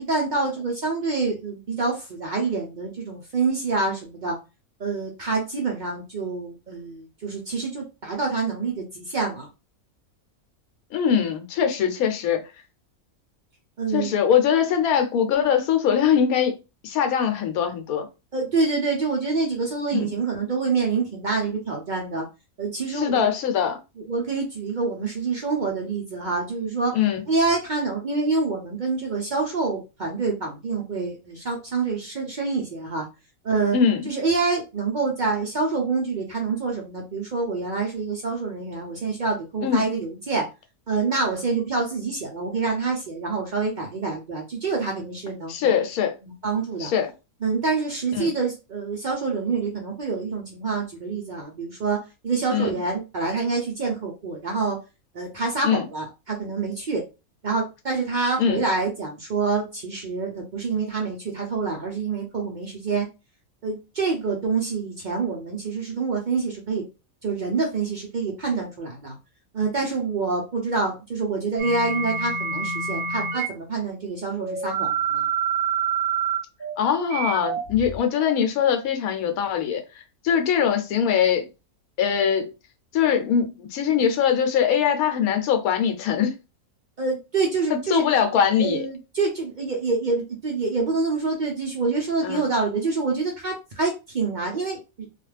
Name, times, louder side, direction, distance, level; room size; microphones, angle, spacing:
voice 1, 0.0-4.4 4.8-9.5 13.8-14.1 18.3-22.3 22.6-23.3 24.1-26.9 27.3-33.1 33.4-33.8 34.0-40.5 40.9-45.7 46.2-46.9 47.4-52.0 52.2-54.8 55.1-57.0 57.4-63.1 63.6-66.8 67.2-69.2 69.5-75.3 87.0-88.0 88.6-95.1, right 4 dB, 65° right, 0.4 m, -26 dB
voice 2, 10.9-12.4 13.9-16.6 16.8-18.1 19.9-20.1 22.9-23.8 26.9-27.2 33.7-34.0 39.6-39.8 45.5-46.1 46.8-47.1 48.2-48.3 52.5-52.7 55.6-55.8 58.4-58.6 76.8-79.8 80.2-81.4 82.0-82.5 82.9-86.4 87.7-88.8 92.2-92.4, left 8 dB, 80° left, 1.1 m, -22 dB
sound 1, 71.6-73.5 74.4-78.4, right 6 dB, 40° right, 0.9 m, -27 dB
2.4 x 2.3 x 3.2 m
omnidirectional pair, 1.5 m